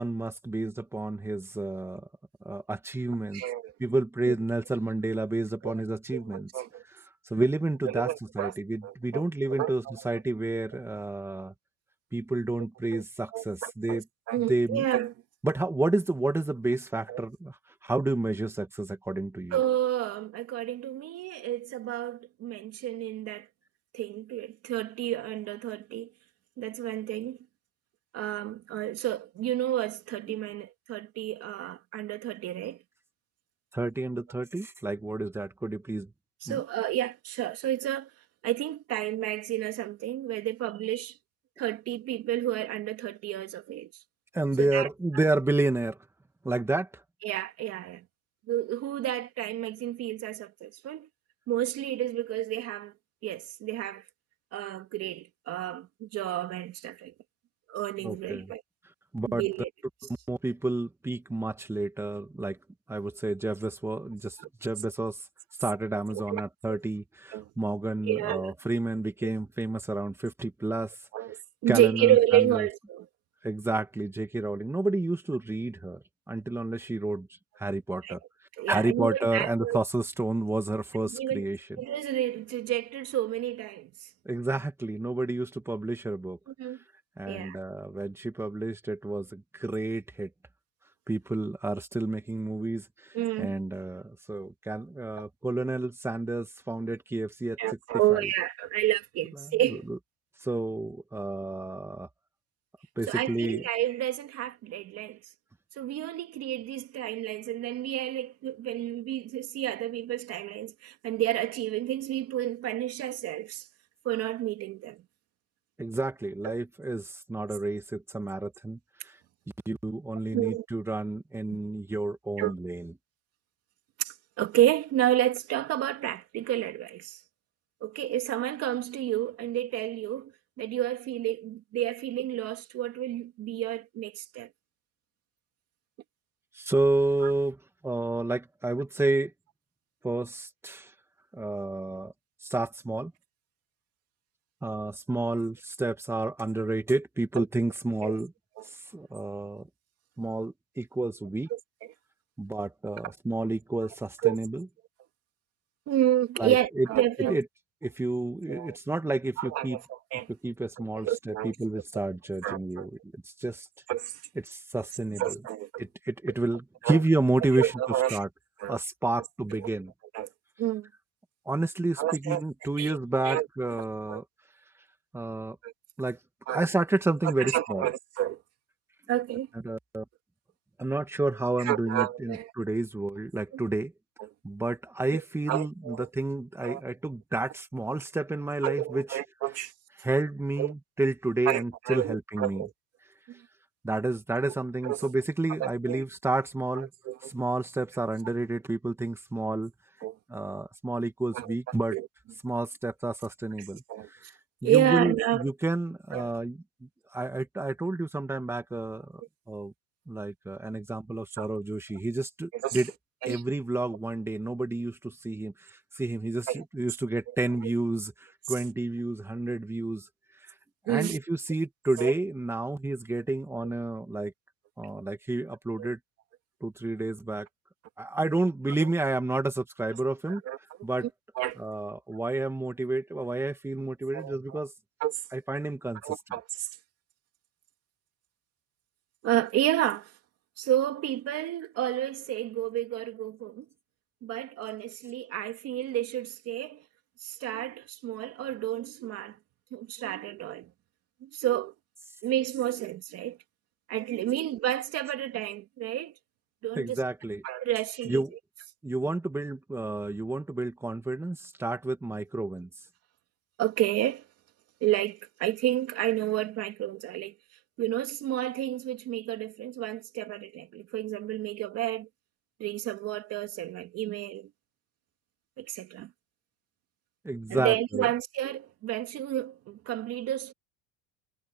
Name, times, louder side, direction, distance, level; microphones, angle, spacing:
voice 1, 0.0-2.1 2.4-3.4 3.8-6.5 7.3-8.1 8.3-11.5 12.1-14.0 14.4-14.8 15.4-19.6 30.3-30.4 33.7-36.1 36.5-36.6 44.3-46.0 46.4-47.0 58.0-58.5 59.1-59.5 60.3-62.6 62.9-65.3 65.6-71.0 71.7-72.7 73.4-76.0 76.3-77.3 77.6-78.2 78.7-81.6 84.2-86.4 87.2-90.3 91.1-97.6 98.1-98.3 99.7-100.0 100.4-102.1 103.0-103.6 115.8-119.2 119.7-122.9 136.5-139.3 140.0-140.9 141.3-142.1 142.4-143.1 144.6-148.3 148.7-149.7 150.2-151.5 152.4-154.6 156.4-156.9 157.3-157.4 157.8-159.8 160.4-163.7 164.5-165.4 165.8-167.7 168.1-168.3 168.7-169.9 171.5-174.2 175.1-175.6 176.0-176.2 176.5-177.9 179.6-180.0 180.8-183.9 184.4-189.2 190.0-192.6 193.8-196.9 197.3-199.7 200.3-201.9 202.4-203.8 204.1-204.3 204.6-209.2 209.5-209.7 210.1-212.9 213.3-220.1 220.4-220.5 220.9-224.3 224.8-226.0 226.6-227.5 228.0-230.4 230.8-231.1 231.6-234.7 235.3-236.1 256.7-257.4 258.0-258.3 258.8-262.7 277.2-278.1, right 2 dB, 5° right, 2.4 m, -30 dB
voice 2, 3.3-3.7 4.3-4.4 5.6-5.7 6.1-6.8 7.9-8.5 8.8-9.2 9.6-9.9 12.9-13.0 13.3-14.0 14.3-15.1 17.1-17.2 19.5-23.5 23.9-26.1 26.6-27.4 28.1-32.8 36.4-38.1 38.4-41.2 41.6-43.9 44.6-44.9 47.2-48.0 48.5-51.1 51.5-52.9 53.2-54.0 54.5-57.1 57.7-58.6 59.3-59.7 64.4-64.5 66.1-66.4 66.7-66.8 67.3-67.5 68.0-68.5 71.1-71.4 71.6-73.1 78.0-78.2 78.6-79.8 81.1-81.4 81.8-84.1 86.6-86.8 87.3-87.6 93.1-93.5 95.2-95.3 97.6-99.8 103.1-105.2 105.8-113.7 114.0-115.0 116.4-116.5 120.3-120.6 122.4-122.5 124.0-127.2 127.8-130.3 130.6-134.5 137.2-137.3 147.4-147.5 148.0-148.2 151.5-151.6 154.2-154.4 155.9-157.4 158.5-158.8 159.4-160.3 161.0-161.5 162.4-162.9 163.9-164.2 165.2-165.8 166.8-167.0 167.6-168.2 168.6-168.8 169.6-169.7 170.1-170.3 170.6-170.9 172.0-172.4 172.8-173.5 174.1-174.2 175.6-175.7 176.5-176.6 177.4-178.4 179.1-179.5 181.6-182.5 183.5-183.6 184.2-184.3 185.1-185.2 185.5-186.1 186.6-186.8 188.6-189.7 190.6-190.7 191.5-192.7 194.8-195.1 195.6-196.0 196.7-197.3 200.0-200.1 201.3-201.5 201.9-202.1 203.9-204.1 204.6-205.4 206.1-206.3 211.4-211.5 212.5-212.8 213.2-213.4 216.5-216.6 217.6-217.7 220.9-221.2 222.0-222.1 225.8-225.9 230.3-230.6 231.0-231.1 231.4-231.6 234.1-234.6 235.0-235.1 236.0-236.7 239.2-240.1 240.6-243.7 244.2-246.8 247.2-249.4 249.7-250.7 251.2-251.7 252.2-253.4 253.9-256.1 256.6-257.0 257.4-258.2 263.6-264.2 264.8-267.3 267.8-272.1 272.6-274.5 275.6-276.1 277.5-280.5, right 13 dB, 45° right, 2.5 m, -30 dB
cardioid pair, 145°, 34 cm